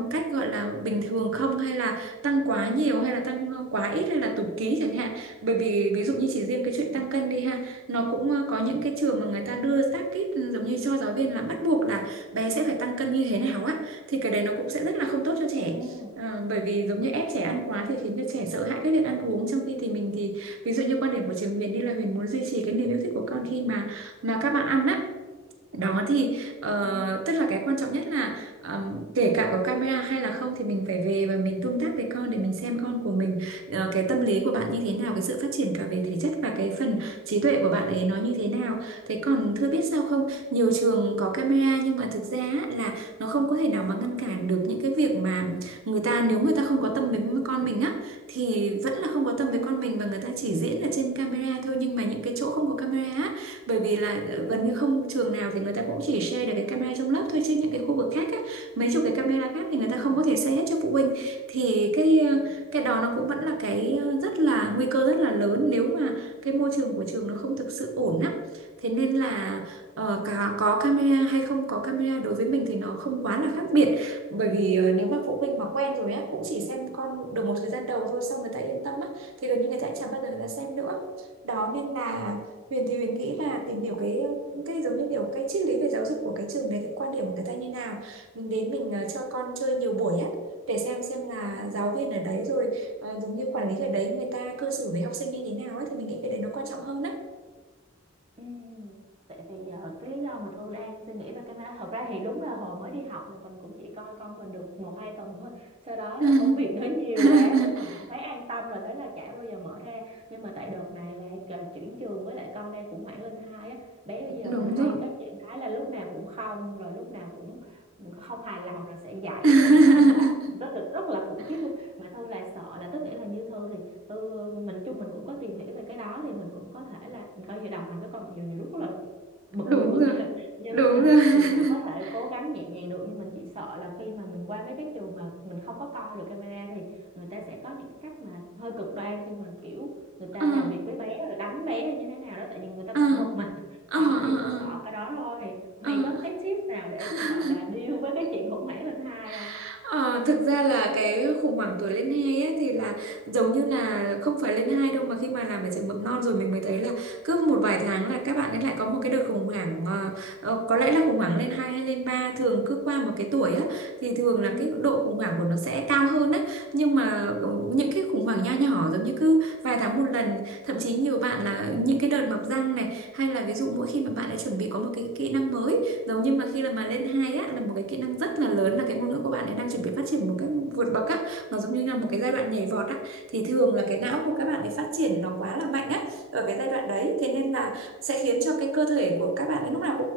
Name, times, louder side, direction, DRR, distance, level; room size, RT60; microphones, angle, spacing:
voice 1, 0.0-15.8 16.2-25.1 25.7-81.0 81.4-82.5 82.7-90.4 90.7-97.2 106.2-106.6 107.2-107.7 114.4-115.0 119.4-120.4 129.6-130.2 130.7-132.1 140.4-140.7 142.9-143.3 143.9-144.7 145.8-146.1 147.0-147.7 149.3-190.1, right 3 dB, 80° right, 5 dB, 0.6 m, -26 dB
voice 2, 15.7-16.1 26.8-27.3 49.5-49.7 54.4-54.9 59.7-60.2 62.3-62.5 91.5-92.0 98.4-99.0 99.3-129.0 129.5-130.3 130.6-139.9 140.2-143.5 143.9-149.6 164.4-164.9 182.0-182.2, right 1 dB, 30° right, 0 dB, 0.8 m, -36 dB
7.0 x 3.0 x 4.5 m, 1.4 s
head